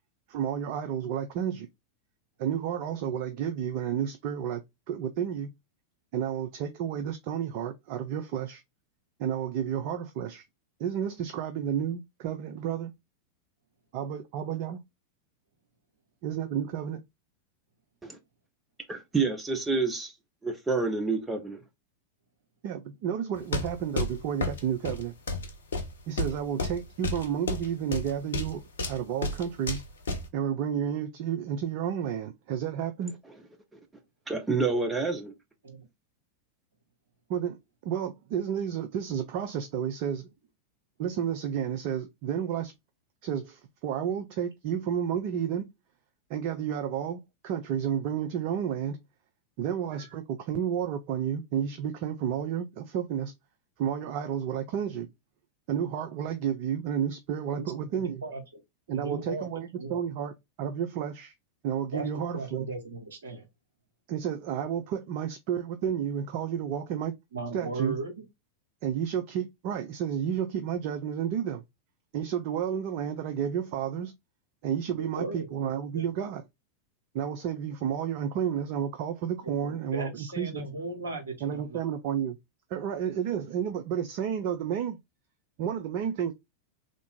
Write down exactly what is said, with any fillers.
From all your idols will I cleanse you. A new heart also will I give you, and a new spirit will I put within you. And I will take away the stony heart out of your flesh, and I will give you a heart of flesh. Isn't this describing the new covenant, brother? Abba, Abba Yah? Isn't that the new covenant? Yes, this is referring to the new covenant. Yeah, but notice what, what happened, though, before you got the new covenant. He says, I will take you from among the heathen and gather you out of all countries, and will bring you into, into your own land. Has that happened? Uh, no, it hasn't. Well, then, well, isn't these a, this is a process, though. He says, listen to this again. It says, then will I, says, for I will take you from among the heathen and gather you out of all countries and will bring you into your own land. Then will I sprinkle clean water upon you, and you shall be clean from all your filthiness, from all your idols will I cleanse you. A new heart will I give you, and a new spirit will I put within you. And I will take away the stony heart out of your flesh, and I will give you a heart of flesh. And he says, I will put my spirit within you and cause you to walk in my, my statutes, word. And you shall keep, right, he says, you shall keep my judgments and do them. And you shall dwell in the land that I gave your fathers, and you shall be my people, and I will be your God. And I will save you from all your uncleanness, and I will call for the corn, and will increase it, and lay no famine upon you. Right, it, it is. And, but, but it's saying, though, the main, one of the main things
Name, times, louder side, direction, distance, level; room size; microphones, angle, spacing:
voice 1, 0.3-1.7 2.4-4.6 4.9-5.5 6.1-8.6 9.2-10.4 10.8-12.9 13.9-14.8 16.2-17.0 22.6-25.1 26.1-29.8 30.3-33.2 37.3-37.6 37.8-40.3 41.0-42.7 43.2-45.7 46.3-49.0 49.6-53.3 53.8-55.1 55.7-58.2 58.9-60.3 60.6-61.3 61.6-62.7 64.1-67.1 67.5-68.0 68.8-71.6 72.1-74.1 74.6-76.4 77.1-80.7 81.4-82.4 82.7-85.0 85.6-86.3, right 9 dB, 45° right, 0.4 m, -31 dB
voice 2, 18.9-20.1 20.4-21.6 34.3-35.3, right 4 dB, 10° right, 0.8 m, -28 dB
sound 1, 23.4-30.3, left 2 dB, 65° left, 0.7 m, -32 dB
voice 3, 57.5-58.4 58.9-59.5 59.8-60.0 61.9-63.5 67.3-68.2 74.9-75.6 75.9-76.1 79.4-81.9, right 3 dB, 70° right, 1.1 m, -37 dB
3.4 x 2.6 x 3.5 m
figure-of-eight pair, 90°, 0 cm